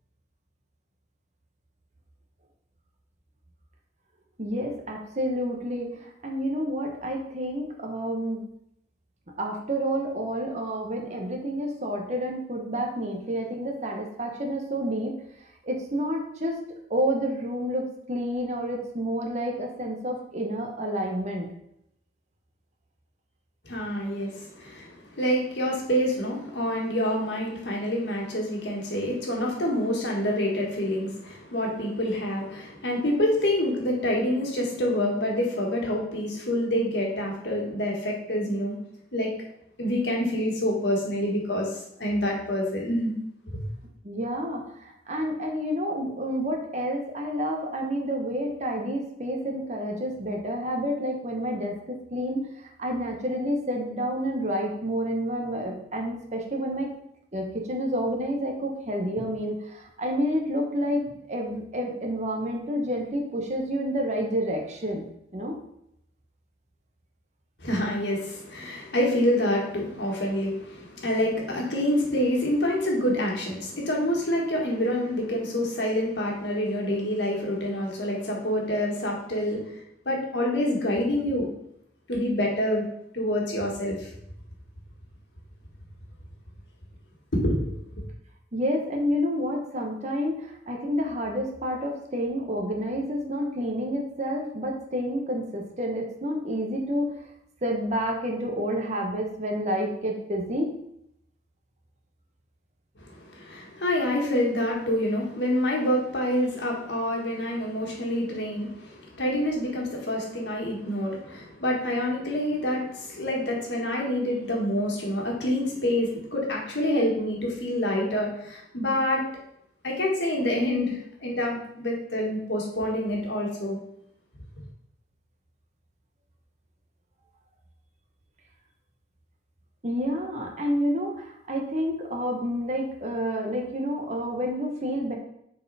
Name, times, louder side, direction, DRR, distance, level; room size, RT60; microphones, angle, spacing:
voice 1, 4.4-8.4 9.3-15.2 15.6-16.6 16.9-21.5 44.0-57.0 57.3-65.1 65.3-65.6 88.5-97.2 97.6-100.7 129.8-135.1, equal, 40° right, 1 dB, 1.1 m, -29 dB
voice 2, 23.6-38.7 39.1-39.3 39.8-43.1 43.5-43.6 67.6-81.5 82.1-82.8 83.1-84.1 87.3-87.6 88.0-88.1 103.0-119.2 119.8-123.8, left 1 dB, 85° left, -2 dB, 1.8 m, -27 dB
6.4 x 4.3 x 4.2 m, 0.75 s
head